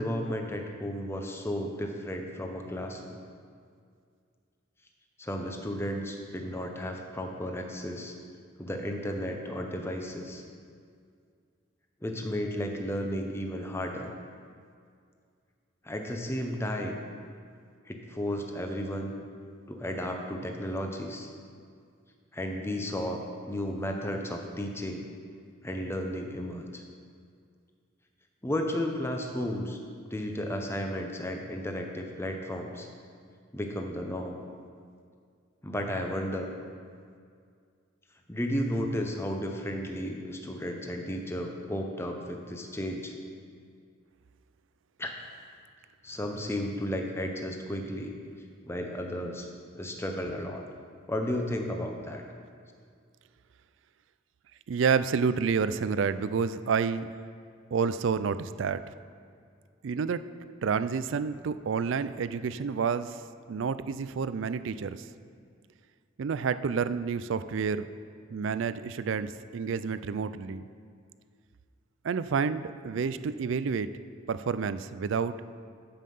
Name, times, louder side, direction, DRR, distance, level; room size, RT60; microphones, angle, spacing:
voice 1, 0.0-3.2 5.2-8.2 8.6-10.4 12.0-14.1 15.8-17.0 17.9-19.1 19.7-21.3 22.3-23.2 23.5-25.1 25.6-26.8 28.4-29.8 30.1-32.9 33.5-34.4 35.6-36.5 38.3-43.1 45.0-45.1 46.0-48.2 48.7-49.5 49.7-50.6 51.1-52.2, equal, 10° left, 3 dB, 0.8 m, -33 dB
voice 2, 54.7-57.1 57.7-58.9 59.8-60.2 60.6-63.2 63.5-65.1 66.2-67.9 68.3-70.7 72.0-73.9 74.3-75.3, right 6 dB, 65° right, 13 dB, 0.4 m, -29 dB
14.0 x 5.6 x 5.5 m, 2.2 s
head